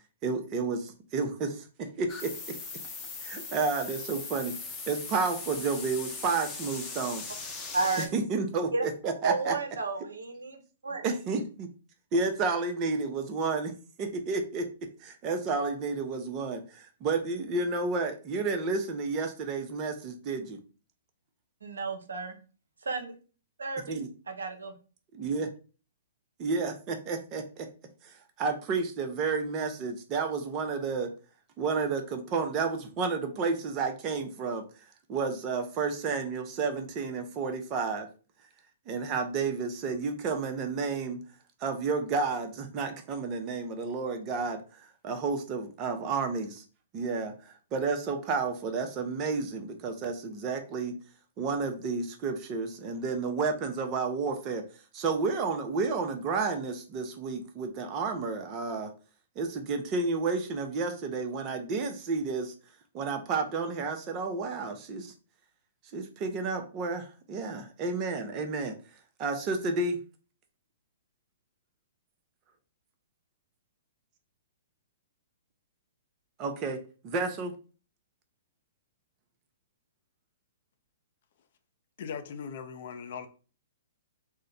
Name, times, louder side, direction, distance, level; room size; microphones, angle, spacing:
voice 1, 0.2-2.6 3.2-4.6 4.9-7.2 8.1-9.5 11.0-11.7 12.1-13.7 14.0-14.7 15.0-20.6 23.9-24.1 25.1-25.5 26.4-27.7 28.0-31.1 31.6-34.6 35.1-38.1 38.9-41.2 41.6-46.6 46.9-51.0 51.4-54.6 54.9-58.9 59.4-62.5 62.9-65.1 65.9-68.8 69.2-70.0 76.4-76.8 77.0-77.5, right 4 dB, 30° right, 0.7 m, -31 dB
sound 1, 2.1-8.1, left 4 dB, 20° left, 0.8 m, -39 dB
voice 2, 7.7-8.1 8.7-8.8 9.2-11.1 21.6-22.4 22.8-23.1 23.6-24.0 24.3-24.7, right 3 dB, 75° right, 0.7 m, -32 dB
voice 3, 82.0-83.3, left 6 dB, 55° left, 0.5 m, -39 dB
3.7 x 2.2 x 3.9 m
figure-of-eight pair, 115°, 0 cm